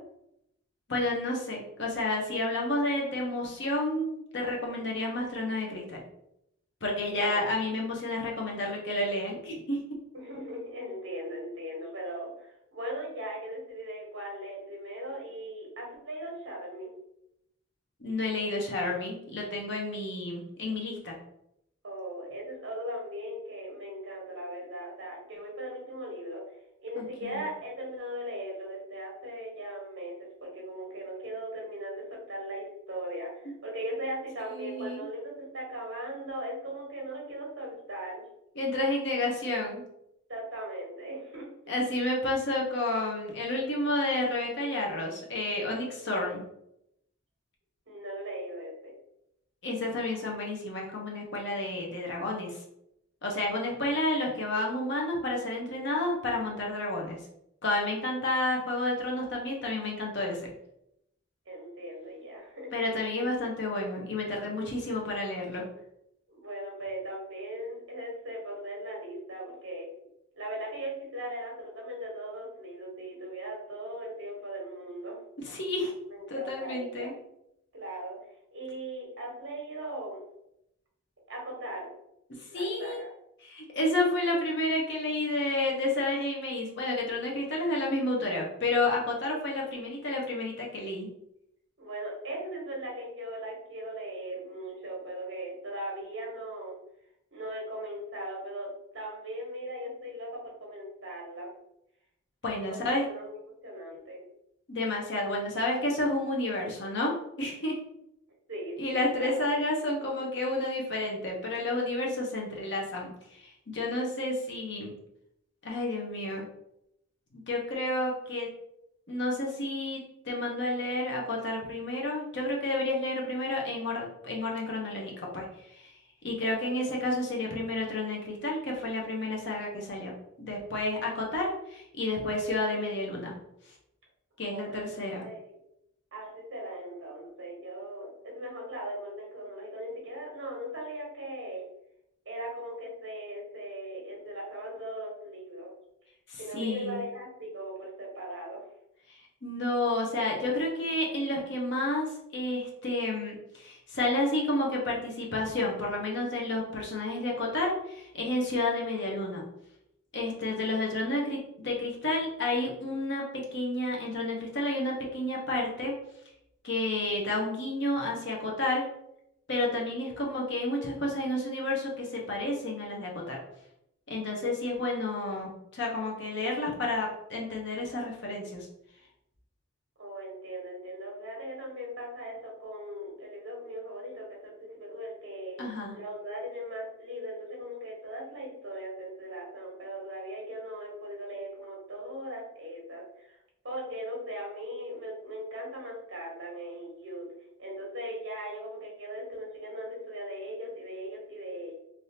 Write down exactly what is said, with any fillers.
Bueno, no sé. O sea, si hablamos de, de emoción, te recomendaría más Trono de Cristal. Porque ya a mí me emociona recomendarle que lo lean. Entiendo, entiendo, pero bueno, ya yo decidiré cuál leer primero. ¿Y has leído Shatter Me? No he leído Shatter Me, lo tengo en mi, en mi lista. Oh, ese es otro también que me encanta, la verdad. O sea, yo voy para el último libro y ni Ok. siquiera he terminado de leerlo desde hace ya meses porque como que no quiero terminar de soltar la historia. Porque yo soy así también, cuando Sí. un libro se está acabando es como que no lo quiero soltar. Entras en negación. Exactamente. Así me pasó con el último de Rebeca Yarros, eh, Onyx Storm. No lo he leído ese. Esas también son buenísimas, es como una escuela de, de dragones. O sea, es una escuela en los que van humanos para ser entrenados para montar dragones. Como a mí me encanta Juego de Tronos también, también me encantó ese. Entiendo ya. Pero también es bastante bueno y me tardé muchísimo para leerlo. Bueno, pues también ese se pondrá en la lista porque la verdad que yo quisiera leer absolutamente todos los libros y tuviera todo el tiempo del mundo. Sí, Me encantaría, totalmente. claro. ¿Y has leído Acotar, la Sí, saga? esa fue la primera que leí de, de Sarah J. Maas. Bueno, que Trono de Cristal es de la misma autora, pero Acotar fue la primerita, la primerita que leí. Bueno, esa sí es verdad que yo la quiero leer mucho, pero que todavía no, no he comenzado, pero también, mira, yo estoy loca por comenzarla Bueno, porque ¿sabes? suena muy emocionante. Demasiado. Bueno, sabes que eso es un universo, ¿no? Sí, Y las sí, tres sagas son como que uno diferente, pero los universos se entrelazan. Yo no sé si... Ay, Dios mío. Yo creo que... No sé si te mando a leer Acotar primero. Yo creo que deberías leer primero en, or- en orden cronológico, pues. Y creo que en ese caso sería primero Trono de Cristal, que fue la primera saga que salió. Después Acotar y después Ciudad de Media Luna, que es la ok, tercera. entonces así será entonces. Yo, es mejor, claro, en orden cronológico, ni siquiera, no, no sabía que era como que se, se entrelazaban todos los libros, sino que yo iba a Sí. leer así como por separado. No, o sea, yo creo que en los que más este mm, sale así como que participación, por lo menos de los personajes de Acotar, es en Ciudad de Media Luna. Este, de los de Trono de, Cri- de Cristal hay una pequeña, en Trono de Cristal hay una pequeña parte que da un guiño hacia Acotar, pero también es como que hay muchas cosas en ese universo que se parecen a las de Acotar. Entonces sí es bueno, o sea, como que leerlas para entender esas referencias. Oh, entiendo, entiendo. Fíjate que también pasa eso con el libro mío favorito, que es El Príncipe Cruel, que Ajá. la autora tiene más libros, entonces como que todas las historias se entrelazan, pero todavía yo no he podido leer como todas esas, porque no sé, a mí me, me encanta más Cardan y Jude, entonces ya yo como que quiero es que me sigan dando historia de ellos y de ellos y de ellos.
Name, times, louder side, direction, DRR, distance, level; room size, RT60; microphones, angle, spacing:
voice 1, 0.9-6.0 6.8-9.8 18.0-21.1 27.0-27.4 34.5-35.1 38.6-39.8 41.7-46.4 49.6-52.5 53.2-57.2 57.6-60.5 62.7-65.7 75.4-75.9 76.3-77.1 82.5-83.0 83.4-91.1 102.4-103.0 104.7-107.1 107.4-107.7 108.8-113.1 113.4-114.9 115.6-116.5 117.3-118.5 119.1-125.5 125.7-125.9 126.2-133.3 134.4-135.3 146.3-147.0 149.1-159.4 160.1-165.9 166.6-168.9 169.5-173.4 174.1-178.7 185.6-186.0, left 2 dB, 60° left, -2 dB, 0.9 m, -31 dB
voice 2, 10.1-16.9 21.8-26.4 26.8-30.1 30.4-38.2 40.3-41.7 47.9-48.9 61.5-63.3 66.3-69.9 70.3-75.2 76.1-77.1 77.7-78.2 78.5-80.2 81.3-81.9 82.5-83.1 84.3-84.4 91.8-96.7 97.3-98.7 98.9-101.5 102.7-104.2 108.5-109.4 134.4-135.6 136.1-141.6 142.2-145.7 146.4-148.7 180.0-185.6 185.9-193.3 193.6-197.3 197.6-201.8, right 1 dB, 70° right, -1 dB, 1.2 m, -39 dB
3.4 x 2.7 x 2.8 m, 0.80 s
head